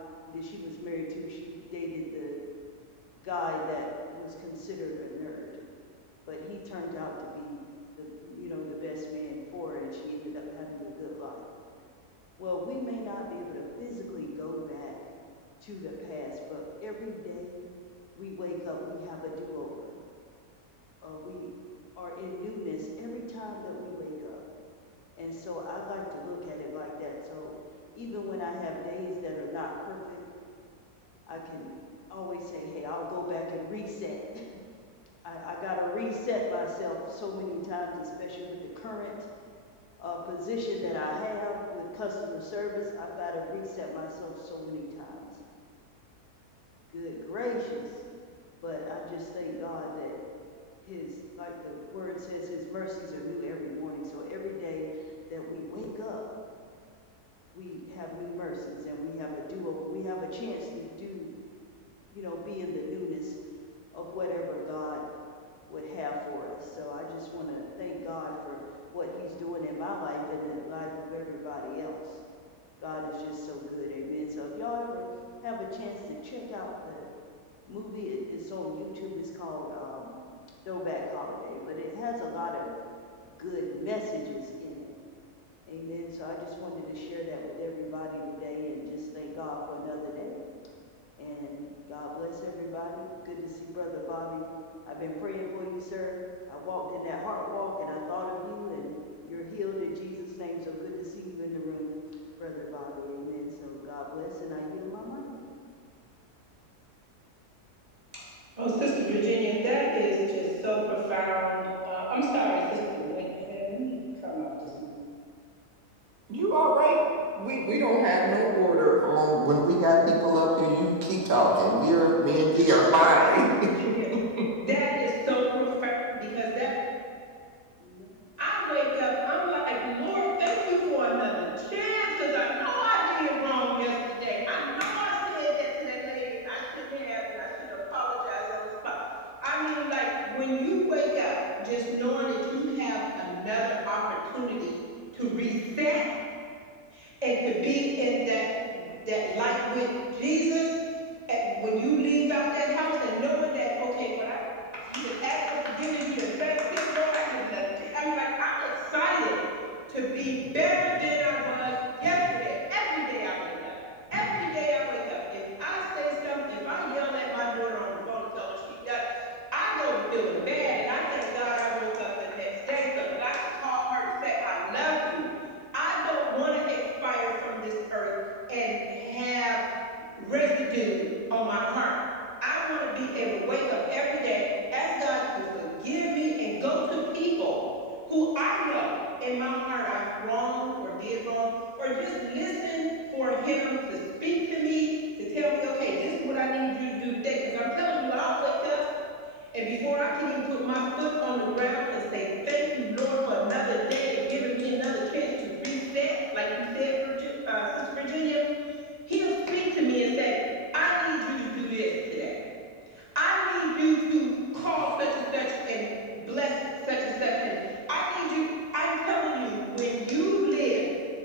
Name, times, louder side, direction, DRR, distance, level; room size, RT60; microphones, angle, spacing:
voice 1, 0.3-2.4 3.2-5.5 6.2-7.6 8.0-11.5 12.4-14.9 15.6-17.6 18.1-19.9 21.0-21.5 22.0-24.4 25.1-27.5 27.9-30.2 31.3-31.7 32.1-34.6 35.2-39.1 40.0-45.3 46.9-48.0 48.6-50.2 50.9-56.2 57.5-61.3 62.1-63.3 63.9-65.1 65.7-68.6 68.9-72.2 72.8-75.1 75.4-77.1 77.7-80.2 80.6-82.7 83.2-84.9 85.7-90.4 91.2-94.5 94.9-96.2 96.5-98.9 99.2-101.9 102.4-105.3 127.8-128.3, left 2 dB, 75° left, 0 dB, 1.5 m, -36 dB
voice 2, 108.6-114.0 114.2-114.9 121.5-121.6 122.3-122.4 122.7-122.8 123.0-124.1 124.5-126.7 128.4-139.1 139.4-144.8 145.1-146.3 146.9-150.8 151.3-159.4 159.9-163.8 164.1-169.2 169.5-175.3 175.7-178.2 178.5-179.7 180.2-182.1 182.4-187.7 188.1-198.9 199.5-208.5 209.1-212.4 212.9-217.6 217.9-220.8, right 1 dB, 25° right, -7 dB, 2.0 m, -28 dB
voice 3, 116.3-117.0 117.3-123.5 123.8-124.4, right 1 dB, 65° right, -1 dB, 1.5 m, -23 dB
8.1 x 6.6 x 3.8 m, 2.1 s
omnidirectional pair, 1.7 m